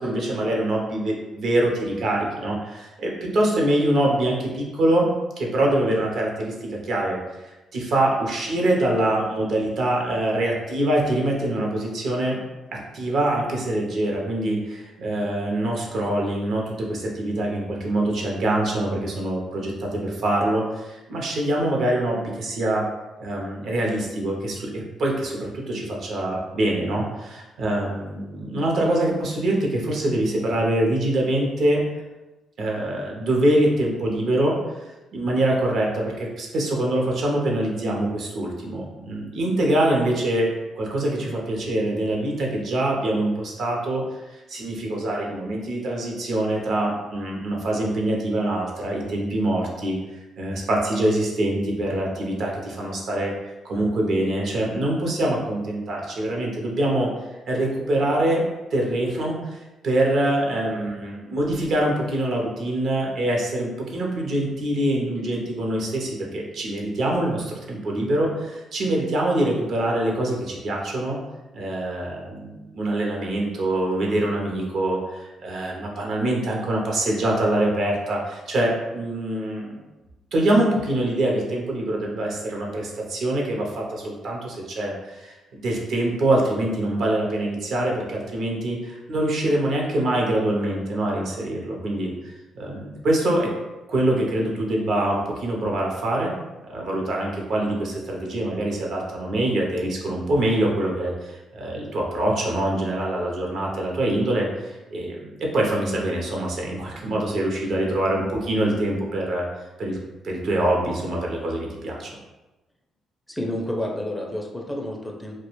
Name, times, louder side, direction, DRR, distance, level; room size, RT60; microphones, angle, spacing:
voice 1, 0.0-7.2 7.4-12.4 12.7-22.8 23.2-31.8 32.6-34.6 35.1-40.5 40.8-44.0 44.3-50.0 50.4-53.3 53.6-57.1 57.5-58.4 58.7-59.6 59.8-71.2 71.5-79.7 80.3-93.5 93.9-96.3 96.7-109.5 109.8-110.0 110.2-112.1, right 1 dB, 65° right, -1 dB, 0.6 m, -24 dB
voice 2, 113.3-115.4, left 1 dB, 5° left, 0 dB, 0.4 m, -30 dB
2.4 x 2.1 x 2.9 m, 1.1 s
cardioid pair, 90°, 0 cm